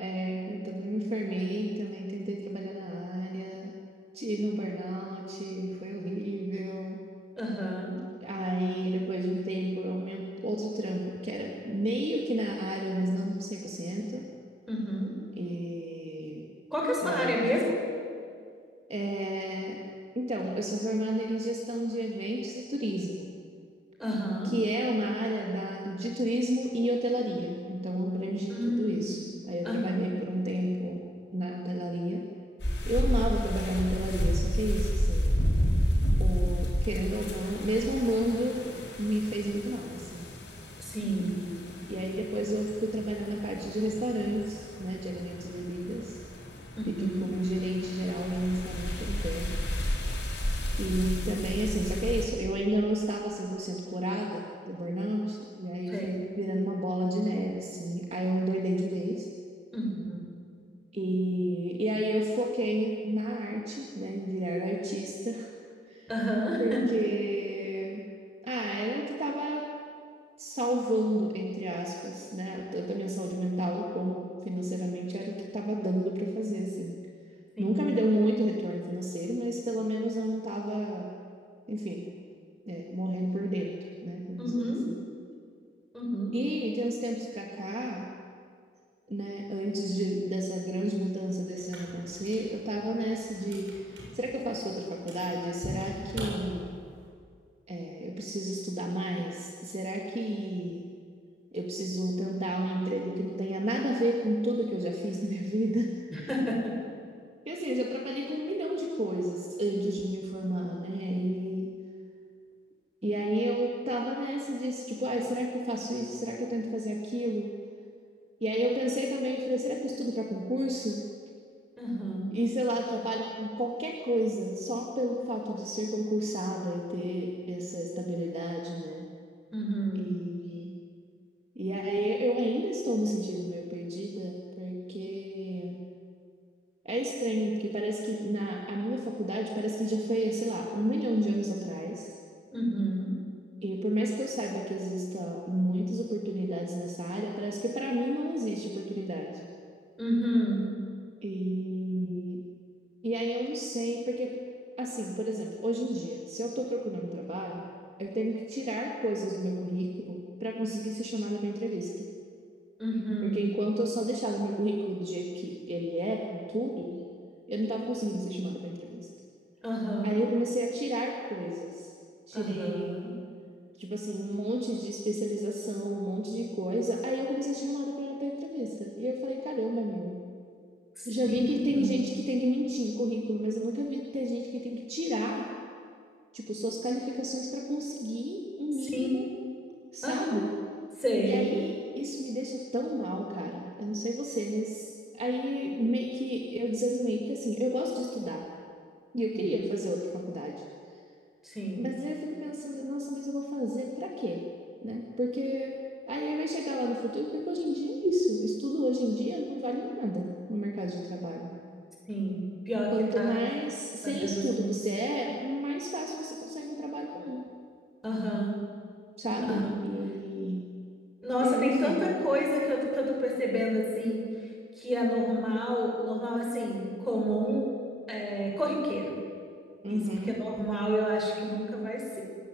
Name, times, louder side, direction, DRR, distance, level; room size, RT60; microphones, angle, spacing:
voice 1, 0.0-3.7 4.1-7.0 8.2-14.2 15.4-16.5 17.0-17.5 18.9-19.8 20.2-23.3 24.4-29.2 29.5-31.0 31.3-32.3 32.9-35.4 36.2-40.3 41.2-46.3 46.9-49.6 50.7-59.3 60.9-65.5 65.9-66.1 66.6-68.0 68.4-69.7 70.4-76.9 77.6-81.1 81.7-82.0 82.7-85.0 86.3-88.1 89.1-96.7 97.7-100.9 101.5-106.3 107.5-111.7 113.0-117.5 118.4-121.0 122.3-129.1 130.0-130.7 131.6-135.8 136.8-142.1 143.6-149.5 151.2-152.5 153.0-154.4 154.8-157.7 158.0-162.1 163.2-167.0 167.5-169.1 170.0-171.9 172.3-173.0 173.8-180.2 181.0-185.5 186.3-189.3 189.9-190.5 191.2-194.9 195.1-198.5 199.1-200.6 201.8-204.4 204.8-205.8 206.1-211.6 212.9-217.5 219.2-220.7 221.4-222.1 229.8-230.4, equal, 35° right, 0 dB, 2.1 m, -31 dB
voice 2, 7.4-8.0 14.7-15.1 16.7-17.8 24.0-24.5 28.5-29.2 29.6-30.1 40.8-41.3 46.8-47.3 55.9-56.1 59.7-60.2 66.1-66.8 77.6-77.9 84.4-84.8 85.9-86.3 106.1-106.8 121.8-122.3 129.5-130.1 142.5-143.1 150.0-150.6 162.8-163.4 169.6-170.2 172.3-173.1 181.0-181.3 181.7-182.0 188.9-189.2 190.0-190.4 191.0-191.5 199.3-199.4 201.4-201.9 212.1-213.4 214.0-214.7 218.0-218.6 219.4-219.7 221.2-224.2 224.8-227.7 228.1-229.1 229.9-230.0 230.4-232.2, equal, ahead, -2 dB, 6.7 m, -30 dB
sound 1, 32.6-52.3, equal, 65° left, 6.2 m, -31 dB
sound 2, 91.6-97.1, equal, 70° right, 8.0 m, -42 dB
29.0 x 18.0 x 9.8 m, 2.2 s
head